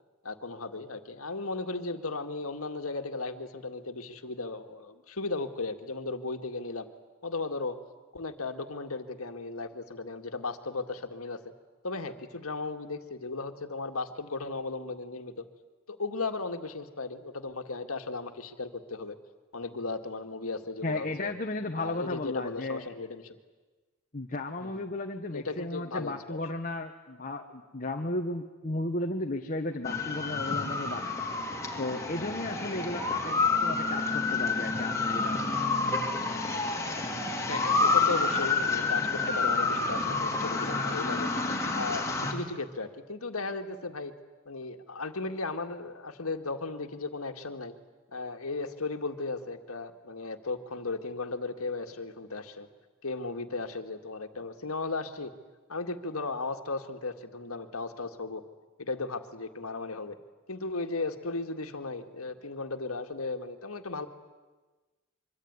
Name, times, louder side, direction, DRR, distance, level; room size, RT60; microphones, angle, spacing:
voice 1, 0.2-6.9 7.2-7.8 8.1-11.4 11.8-15.5 15.9-19.2 19.5-21.3 21.8-23.4 24.6-24.8 25.3-26.4 37.5-41.3 41.7-44.1 44.5-47.7 48.1-52.7 53.0-55.3 55.7-58.4 58.8-60.2 60.5-64.1, left 3 dB, 75° left, 7 dB, 2.0 m, -36 dB
voice 2, 20.8-22.8 24.1-31.1 31.8-35.7, left 2 dB, 40° left, 3 dB, 1.3 m, -34 dB
sound 1, 29.8-42.3, left 3 dB, 15° left, 3.3 m, -29 dB
24.5 x 24.5 x 9.6 m, 1.2 s
head